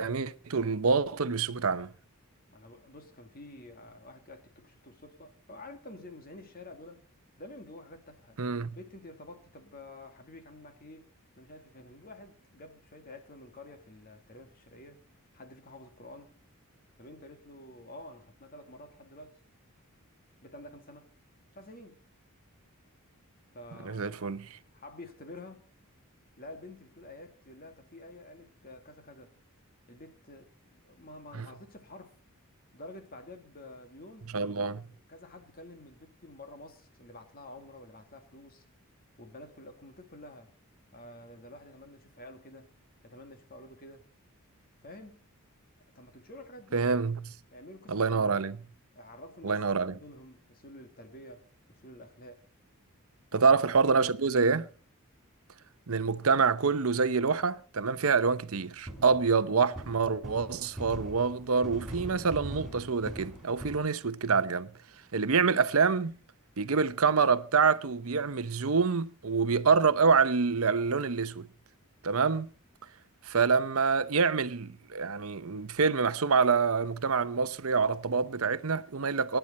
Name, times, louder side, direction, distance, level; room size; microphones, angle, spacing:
voice 1, 0.0-1.9 8.4-8.7 23.8-24.4 31.3-31.5 34.3-34.9 46.7-47.3 47.9-48.6 49.4-49.9 53.3-54.7 55.9-64.7 65.1-66.1 66.6-71.5 72.0-72.5 73.2-79.4, right 5 dB, 70° right, 0.8 m, -26 dB
voice 2, 2.5-7.0 7.4-8.4 8.7-11.1 11.4-15.0 15.3-16.4 17.0-19.4 20.4-21.1 21.5-22.0 23.5-24.3 24.7-25.7 26.4-29.3 29.9-32.2 32.7-38.6 39.2-40.5 40.9-42.7 43.0-44.1 44.8-45.2 46.0-46.8 47.5-48.4 49.0-52.5 53.3-53.6, left 1 dB, 40° left, 2.1 m, -49 dB
sound 1, 58.9-59.4 59.8-63.8, right 1 dB, ahead, 4.8 m, -41 dB
23.5 x 10.0 x 4.2 m
head